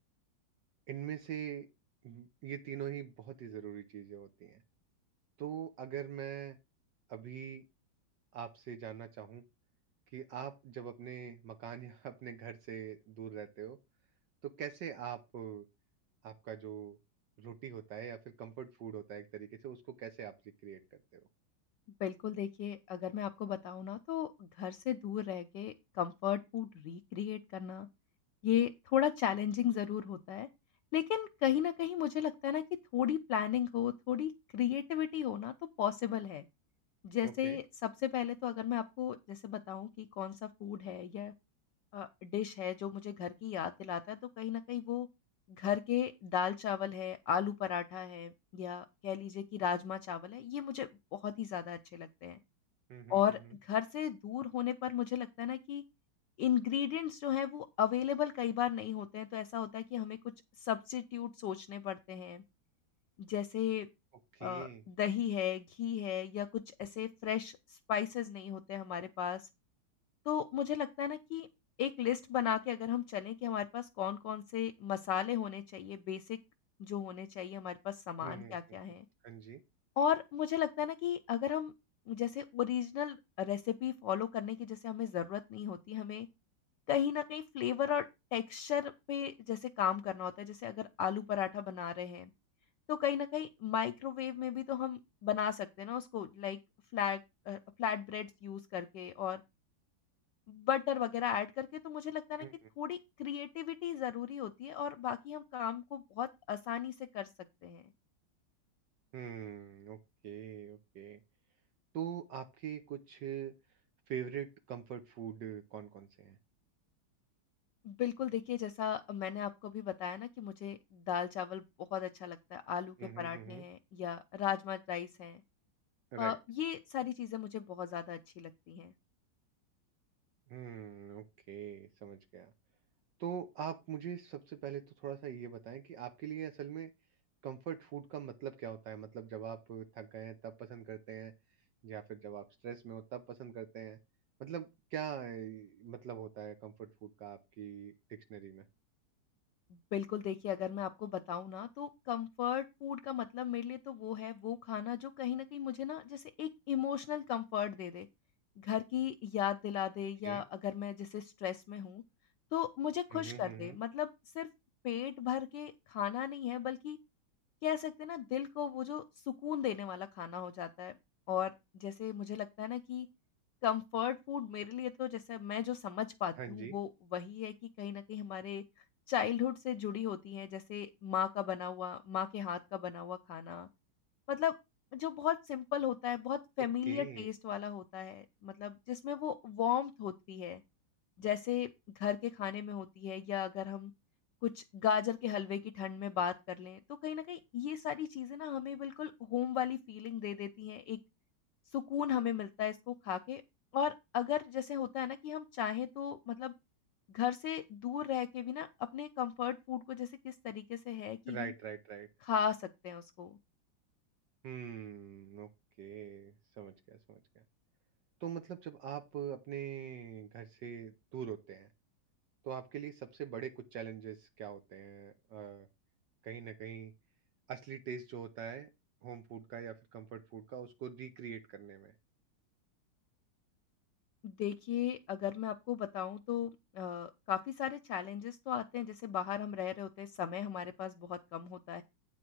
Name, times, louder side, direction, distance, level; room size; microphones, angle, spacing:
voice 1, 0.9-1.7 2.0-4.6 5.4-6.6 7.1-7.6 8.3-9.4 10.1-13.8 14.4-15.7 16.2-17.0 17.4-21.2 37.2-37.6 52.9-53.2 64.3-64.8 78.2-78.6 79.2-79.6 102.4-102.5 109.1-110.0 110.2-111.2 111.9-113.5 114.1-116.4 123.0-123.6 126.1-126.4 130.5-132.5 133.2-136.9 137.4-141.3 141.8-144.0 144.4-148.6 160.2-160.4 163.1-163.8 176.4-176.7 186.9-187.3 211.3-212.1 214.4-215.5 215.8-217.4 218.2-221.7 222.4-225.7 226.2-226.9 227.5-228.7 229.0-231.9, right 9 dB, 65° right, 1.4 m, -43 dB
voice 2, 22.0-27.9 28.4-30.5 30.9-32.6 32.9-36.5 37.0-41.3 41.9-45.1 45.5-52.4 53.1-55.8 56.4-60.2 60.6-62.4 63.2-63.9 64.4-69.5 70.3-71.5 71.8-76.4 76.8-79.1 80.0-81.7 82.1-86.3 86.9-88.0 88.3-92.3 92.9-96.6 96.9-99.4 100.5-102.5 102.8-107.3 107.6-107.9 117.8-121.6 121.9-125.4 126.2-128.9 149.7-158.1 158.6-162.0 162.5-164.1 164.3-164.5 164.8-167.0 167.6-170.9 171.3-173.1 173.6-178.6 179.1-183.7 184.3-184.5 184.9-190.6 191.2-191.7 192.0-193.9 194.4-201.0 201.7-203.4 203.7-206.5 207.1-208.7 208.9-211.5 212.2-213.4 234.2-241.8, left 10 dB, 70° left, 1.2 m, -36 dB
8.9 x 4.3 x 6.1 m
omnidirectional pair, 2.2 m